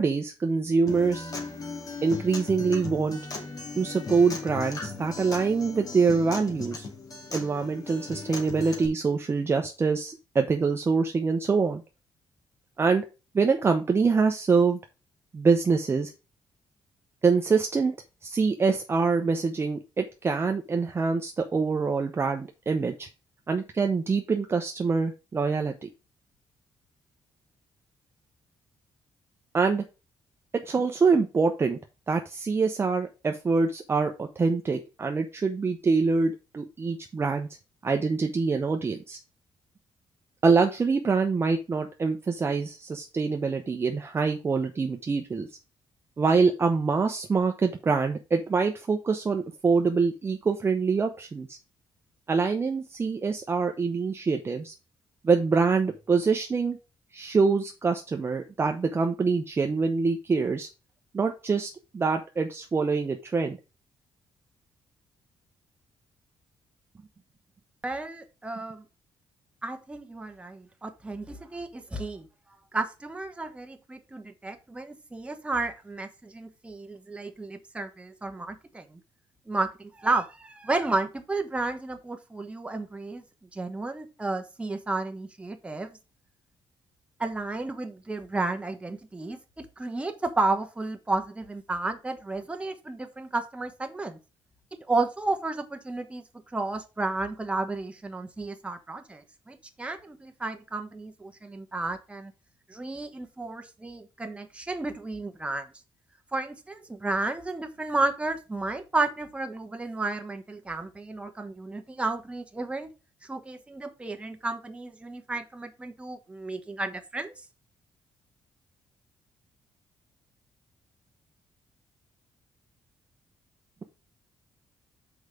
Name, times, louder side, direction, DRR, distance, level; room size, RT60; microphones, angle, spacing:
voice 1, 0.0-1.3 2.0-3.2 3.7-6.8 7.3-11.8 12.8-13.0 13.3-14.8 15.3-16.1 17.2-17.9 18.2-23.1 23.5-25.9 29.5-29.8 30.6-31.8 32.1-37.5 37.8-39.2 40.4-45.5 46.2-51.5 52.3-54.7 55.2-56.8 57.1-60.7 61.1-63.6, right 4 dB, 30° right, 4 dB, 0.8 m, -25 dB
Acoustic guitar, 0.9-8.9, left 4 dB, 45° left, 2.4 m, -37 dB
voice 2, 67.8-68.8 69.6-72.3 72.7-79.0 79.5-86.0 87.2-94.2 94.9-102.3 102.7-105.7 106.3-112.9 113.2-117.4, right 2 dB, 15° right, 6 dB, 1.2 m, -32 dB
6.5 x 4.8 x 5.0 m, 0.29 s
cardioid pair, 130°, 9 cm